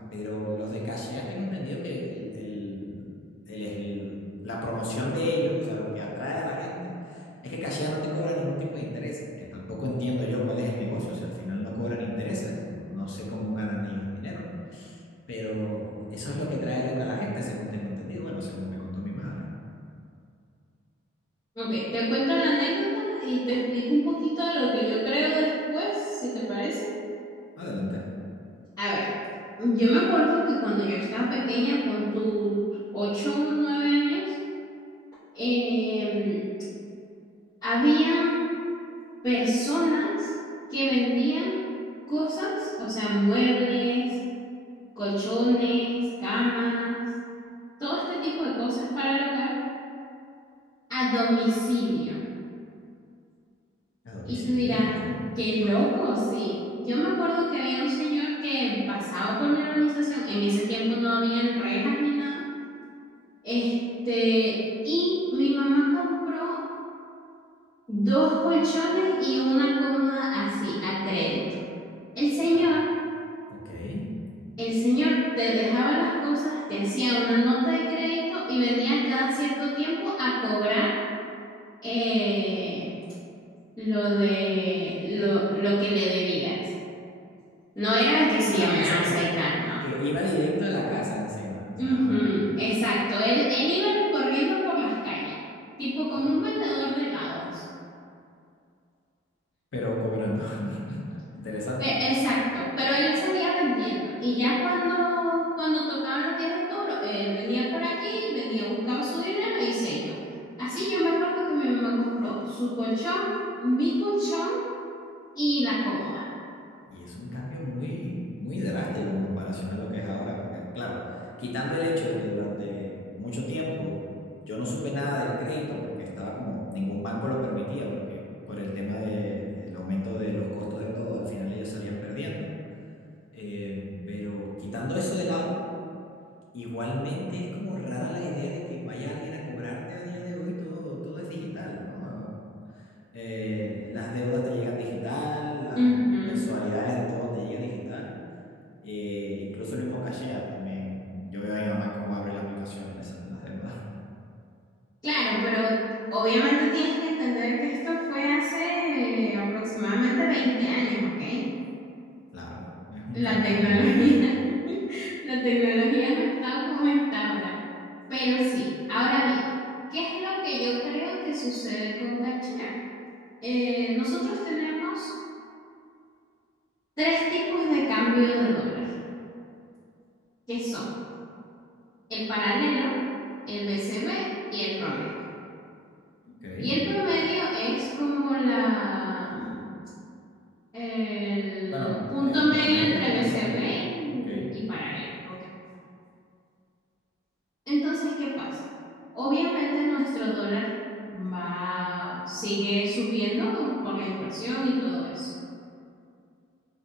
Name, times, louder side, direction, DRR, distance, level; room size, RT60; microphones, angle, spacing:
voice 1, 0.1-3.2 3.5-14.4 14.7-15.0 15.3-19.5 27.6-28.0 54.0-55.2 57.4-57.5 72.5-72.6 73.5-74.1 88.5-89.5 89.8-92.2 96.2-96.3 99.7-101.9 116.9-123.9 124.5-128.2 128.5-132.5 133.3-135.5 136.5-142.3 143.1-145.8 146.2-148.2 148.8-153.8 162.3-164.0 186.4-186.7 191.7-193.7 194.3-194.5, left 1 dB, 70° left, -3 dB, 0.4 m, -32 dB
voice 2, 21.5-26.9 28.8-29.1 29.6-32.6 32.9-34.3 35.3-36.5 37.6-38.4 39.2-40.3 40.7-41.6 42.1-44.2 44.9-47.0 47.8-49.5 50.9-52.2 54.2-55.0 55.3-62.4 63.4-63.8 64.0-64.5 64.8-66.6 67.9-71.4 72.1-72.9 74.6-80.9 81.8-82.9 83.8-86.7 87.7-89.8 91.8-95.3 95.8-97.6 101.8-110.2 110.6-113.3 113.6-114.6 115.3-116.2 145.7-146.4 155.0-155.8 156.1-161.4 163.1-167.5 168.1-169.4 169.9-172.7 173.4-175.1 177.0-178.9 180.5-180.9 182.1-182.9 183.5-185.1 186.6-189.7 190.7-195.3 197.7-198.6 199.1-200.7 201.1-205.3, equal, 20° left, -20 dB, 1.0 m, -26 dB
2.6 x 2.4 x 2.5 m, 2.4 s
head